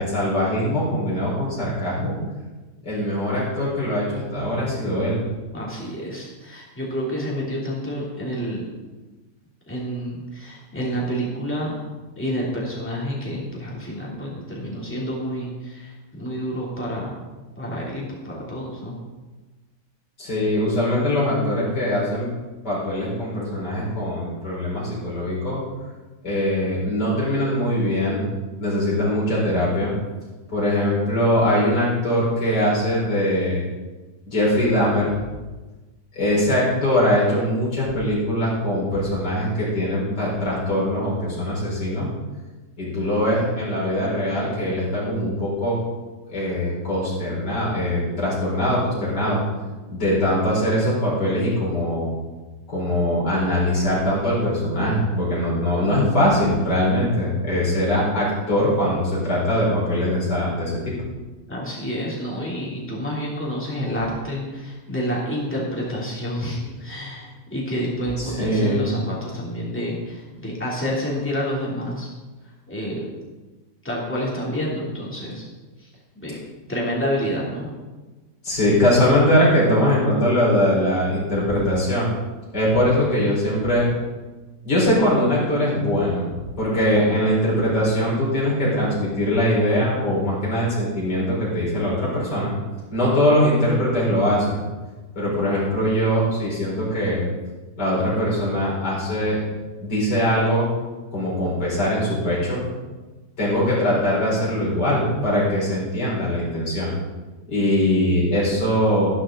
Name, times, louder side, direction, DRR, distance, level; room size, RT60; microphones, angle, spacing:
voice 1, 0.0-2.2 2.9-5.2 20.2-22.3 22.6-25.6 26.2-28.2 28.6-29.9 30.5-33.6 34.3-35.1 36.1-42.1 42.8-45.8 46.3-49.4 49.9-52.1 52.7-60.9 68.2-69.0 78.4-82.1 82.5-83.9 84.6-92.5 92.9-94.6 95.2-97.2 97.8-99.4 99.8-100.7 101.1-102.6 103.4-106.9 107.5-109.1, left 1 dB, 85° left, -6 dB, 5.3 m, -21 dB
voice 2, 5.5-8.7 9.7-11.8 12.2-17.2 17.6-18.9 61.5-72.1 72.7-73.1 73.8-75.4 75.8-75.9 76.1-76.4 76.7-77.7, equal, 5° left, -5 dB, 2.9 m, -28 dB
13.5 x 12.0 x 3.8 m, 1.2 s
omnidirectional pair, 1.8 m